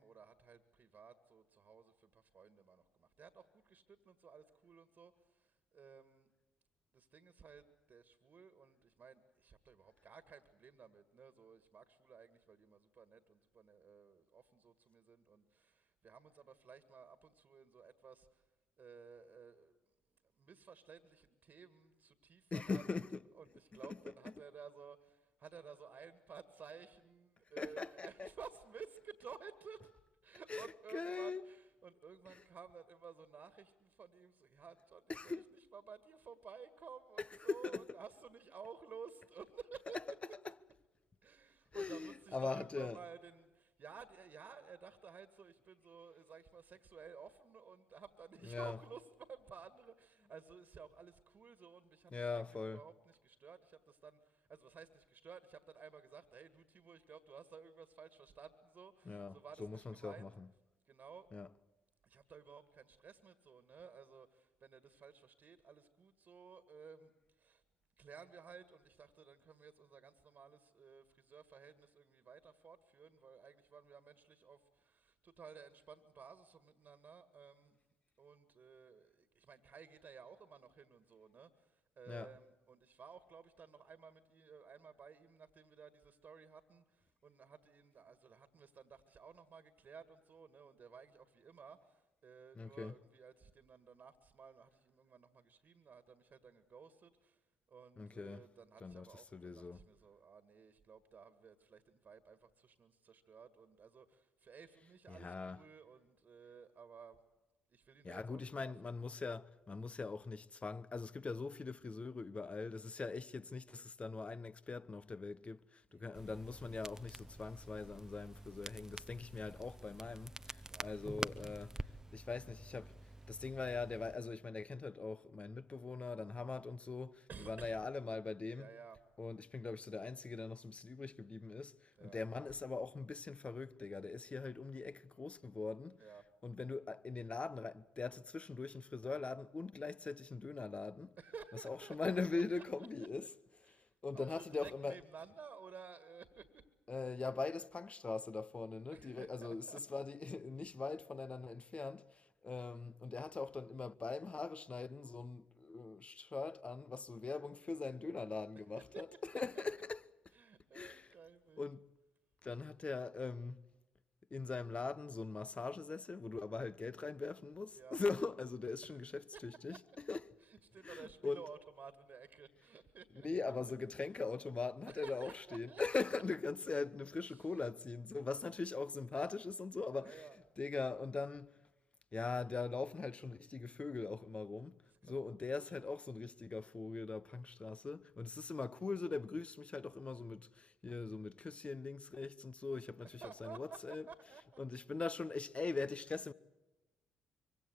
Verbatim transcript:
oder hat halt privat so zu Hause für ein paar Freunde immer noch gemacht. Der hat auch gut geschnitten und so, alles cool und so. Ähm, das Ding ist halt, der ist schwul und ich meine, ich habe da überhaupt gar kein Problem damit. Ne? So, ich mag Schwule eigentlich, weil die immer super nett und super ne, äh, offen so zu mir sind. Und wir haben uns aber vielleicht mal ab und zu in so etwas äh, äh, missverständlichen Themen zu tief verhandelt. Und ich glaube, dann hat er da so, hat er da so ein paar Zeichen äh, etwas missgedeutet. Und irgendwann, und irgendwann kamen dann immer so Nachrichten von ihm, so, ja, Johnny, will ich nicht mal bei dir vorbeikommen und so, und hast du nicht auch Lust? Und, und da musste ich aber hat er mal den, ja, der, ja, er dachte halt so, ich bin so, sag ich mal, sexuell offen und hab da nicht ja. auch Lust bei ein paar andere. Also ist ja auch alles cool so und mich hat ja, das überhaupt nicht gestört. Ich habe das dann, also was heißt nicht gestört? Ich habe dann einmal gesagt, hey du Timo, ich glaube, du hast da irgendwas falsch verstanden so. Ja, so, war so muss man es ja auch machen. Genau. Ja. Ich habe da überhaupt keinen Stress mit so, ne? Also wenn er das falsch versteht, alles gut so. Ähm, klären wir halt und ich dachte, dann können wir jetzt unser ganz normales äh, Friseurverhältnis irgendwie weiter fortführen, weil eigentlich waren wir ja menschlich auf total der entspannten Basis so miteinander ähm, und äh, ich meine, Kai geht da ja auch immer noch hin und so, ne? Ähm, ja. Und ich war auch, glaube ich, dann noch einmal mit ihm, einmal bei ihm, nachdem wir da diese Story hatten und hatte ihn, also da hatten wir es dann, dachte ich, auch nochmal geklärt und so, ne? Und der war eigentlich auch wie immer. Äh, okay. Nur irgendwie, als ich dem dann danach das Mal, da hatte ich ihm irgendwann nochmal geschrieben, da hat er mich halt dann geghostet. Und okay, äh, dann, dann dachtest du dir so. Ich mir so, ah nee, ich glaube, da haben wir jetzt vielleicht den Vibe einfach zwischen uns zerstört und also für, ey, für mich alles ja. cool und äh, aber ich will ihn ja gut, ich meine, man muss ja, man muss ja auch nicht zwang, also es gibt ja so viele Friseure überall, das ist ja echt jetzt nicht, dass es da nur einen Experten auf der Welt gibt. Du kann, und dann muss man ja auch nicht so zwangsweise an seinem Friseur hängen. Das denke ich mir halt auch bei meinem. Also äh, ich weiß nicht, ich habe das Ding war ja, der war, also ich meine, der kennt halt auch meinen Mitbewohner, dann Hamad und so. Wir waren da ja alle mal bei dem. Ja, ja. Und ich bin, glaube ich, so der Einzige, der noch so ein bisschen übrig geblieben ist. Ja. Und der Mann ist aber auch ein bisschen verrückt, Digga. Der ist hier halt um die Ecke groß geworden. Ja. Und wenn du in den Laden rein, der hatte zwischendurch einen Friseurladen und gleichzeitig einen Dönerladen, was auch schon mal eine wilde Kombi ist. Und dann hatte der auch immer... nebeneinander oder... Äh, ja, beides Punkstraße da vorne, ne? Direkt, also es ist zwar die, nicht weit voneinander entfernt. Ähm, und er hatte auch dann immer beim Haare schneiden so ein äh, Shirt an, was so Werbung für seinen Dönerladen gemacht hat. Und dann hat er ähm, in seinem Laden so einen Massagesessel, wo du aber halt Geld reinwerfen musst. Ja. So, also der ist schon geschäftstüchtig. Steht da der Spielautomat in der Ecke. Nee, aber so Getränkeautomaten hat er da auch stehen. Du kannst dir halt eine frische Cola ziehen, so, was natürlich auch sympathisch ist und so, aber ja, ja. Digga, und dann... Ja, da laufen halt schon richtige Vögel auch immer rum. So, und der ist halt auch so ein richtiger Vogel, da Punkstraße. Und es ist immer cool so, der begrüßt mich halt auch immer so mit hier so mit Küsschen links, rechts und so. Ich habe natürlich auch sein WhatsApp. Und ich bin da schon echt, ey, wer hätte ich Stress im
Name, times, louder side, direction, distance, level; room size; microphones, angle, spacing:
voice 1, 0.0-6.3 6.9-18.4 18.8-19.7 20.4-22.8 23.4-29.8 30.2-40.0 41.2-60.3 60.9-61.3 62.0-67.1 67.4-67.6 68.0-77.8 78.2-97.4 97.7-107.2 107.7-108.9 115.9-116.2 120.7-120.9 127.3-127.8 128.5-129.0 132.0-132.2 136.0-136.2 141.2-142.0 142.3-143.1 143.6-146.6 148.9-150.0 158.7-159.1 160.3-161.7 167.7-168.0 168.9-169.0 169.3-169.4 169.7-169.8 170.4-173.3 174.9-175.8 177.2-177.6 178.3-178.5 179.9-180.4 185.1-185.2 185.6-185.9 193.1-194.4, right 6 dB, 50° right, 2.0 m, -55 dB
voice 2, 22.5-23.2 23.8-24.3 27.6-28.3 30.5-31.4 32.3-32.4 35.1-35.5 37.2-37.8 41.7-43.0 48.4-48.8 52.1-52.8 59.0-60.5 61.3-61.5 82.1-82.3 92.5-93.0 98.0-98.4 98.8-99.8 105.1-105.6 108.0-121.8 122.1-122.9 123.3-128.7 129.2-136.1 136.4-141.2 141.6-143.3 143.8-145.0 146.9-160.0 160.7-161.1 161.6-161.8 162.4-163.6 164.3-169.8 170.1-170.2 170.8-171.4 173.2-180.3 180.6-181.6 182.1-194.0 194.6-196.3, left 4 dB, 30° left, 1.0 m, -42 dB
Crackle, 116.1-124.1, right 2 dB, 15° right, 1.0 m, -48 dB
25.0 x 24.5 x 8.0 m
hypercardioid pair, 50°, 4 cm